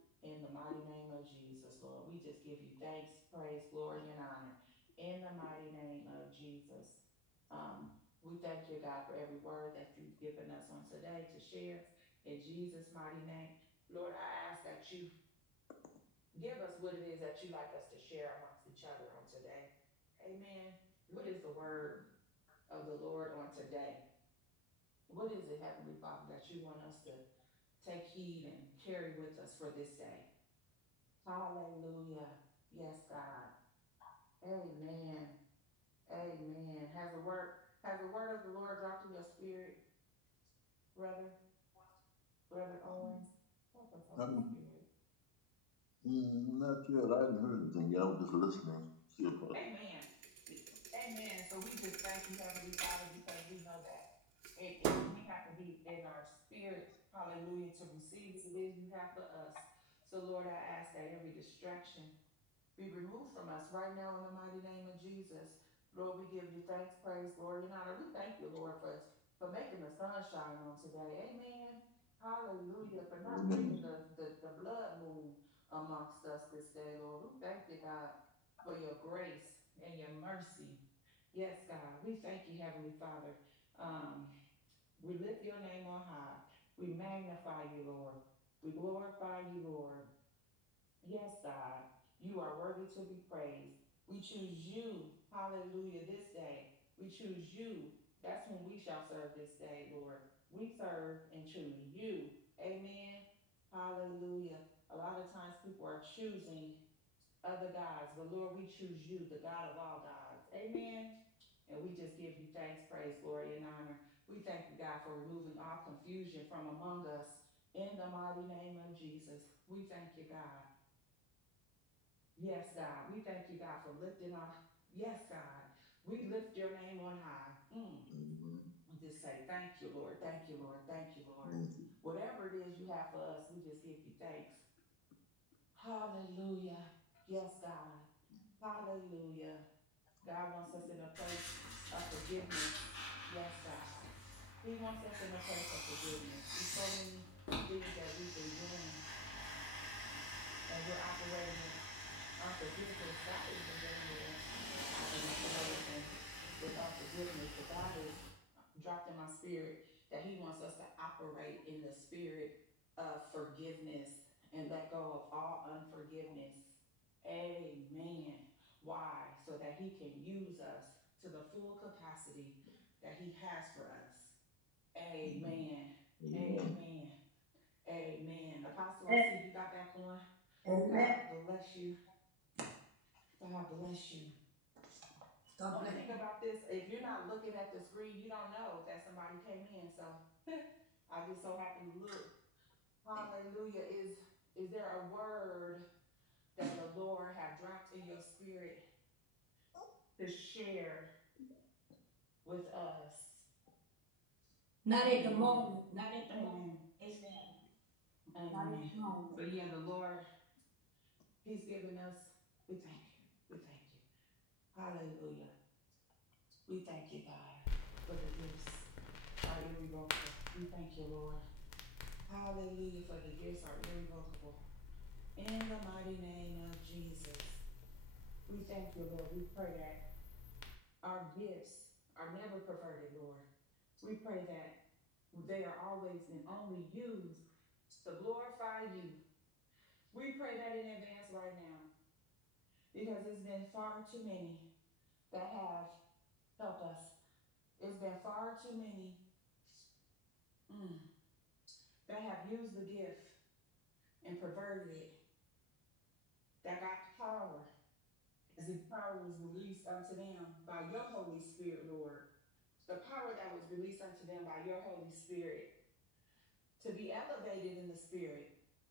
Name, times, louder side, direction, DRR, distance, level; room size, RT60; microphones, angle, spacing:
voice 1, 0.2-6.9 7.5-7.9 8.2-13.5 13.9-15.1 16.3-19.7 20.2-20.7 21.1-22.0 22.7-24.0 25.1-27.2 27.8-30.2 31.2-32.4 32.7-33.5 34.4-35.4 36.1-37.5 37.8-39.7 40.9-41.3 42.5-43.2 43.7-44.2 44.5-44.8 49.5-50.1 50.9-54.0 54.6-56.8 57.1-62.1 62.8-65.5 65.9-69.0 69.4-71.8 72.2-78.1 78.6-80.8 81.0-84.5 85.0-88.2 88.6-90.1 91.0-91.8 92.2-93.7 94.1-96.6 97.0-97.9 98.2-100.2 100.5-102.3 102.6-103.2 103.7-104.6 104.9-106.7 107.4-111.1 111.7-117.4 117.7-120.6 122.4-124.6 124.9-128.1 128.9-131.5 132.0-134.6 135.7-136.9 137.2-138.0 138.6-139.7 140.2-141.5 141.9-142.9 143.3-144.1 144.6-147.2 147.7-149.0 150.4-151.7 152.4-154.5 154.9-156.1 156.6-158.2 158.7-162.5 163.0-164.2 164.5-166.6 167.2-174.3 174.9-176.0 176.3-177.2 177.8-182.0 183.4-184.4 185.7-190.2 190.5-190.7 191.1-192.2 192.6-192.7 193.0-194.3 194.5-195.9 196.6-198.8 200.2-201.2 202.4-203.4 205.0-205.6 206.3-206.8 207.1-207.2 208.3-208.9 209.4-210.4 211.4-212.3 212.7-213.1 213.5-214.0 214.7-215.5 216.7-217.6 218.0-218.8 219.4-221.5 222.3-224.6 225.4-227.5 228.5-230.0 231.0-231.9 232.1-233.4 234.0-234.7 235.3-237.4 238.0-239.2 239.7-241.9 242.9-244.6 245.3-246.0 246.6-247.1 247.8-249.1 249.6-249.8 250.7-251.1 252.1-253.3 254.2-255.2 256.6-257.7 258.6-262.2 262.9-265.6 266.3-266.4 266.8-268.4, left 1 dB, 5° left, -15 dB, 1.5 m, -49 dB
voice 2, 44.2-44.5 46.0-48.8 49.2-49.5 73.2-73.8 128.1-128.7 131.4-131.9 138.3-138.4 175.2-175.5 176.2-176.7 199.7-199.9 201.4-201.5, left 6 dB, 55° left, 5 dB, 0.6 m, -39 dB
Thump thud, 50.0-54.1 54.4-55.3, right 7 dB, 85° right, 0.7 m, -44 dB
sound 1, 141.1-158.3, left 1 dB, 25° left, 0.8 m, -47 dB
voice 3, 180.6-181.1 184.9-185.0 185.6-185.9 196.6-196.7 204.8-206.5 207.0-207.5 208.5-209.4, right 2 dB, 20° right, -1 dB, 0.6 m, -36 dB
sound 2, 217.6-230.7, left 3 dB, 90° left, 0.8 m, -48 dB
5.6 x 2.3 x 3.4 m, 0.64 s
cardioid pair, 175°, 50 cm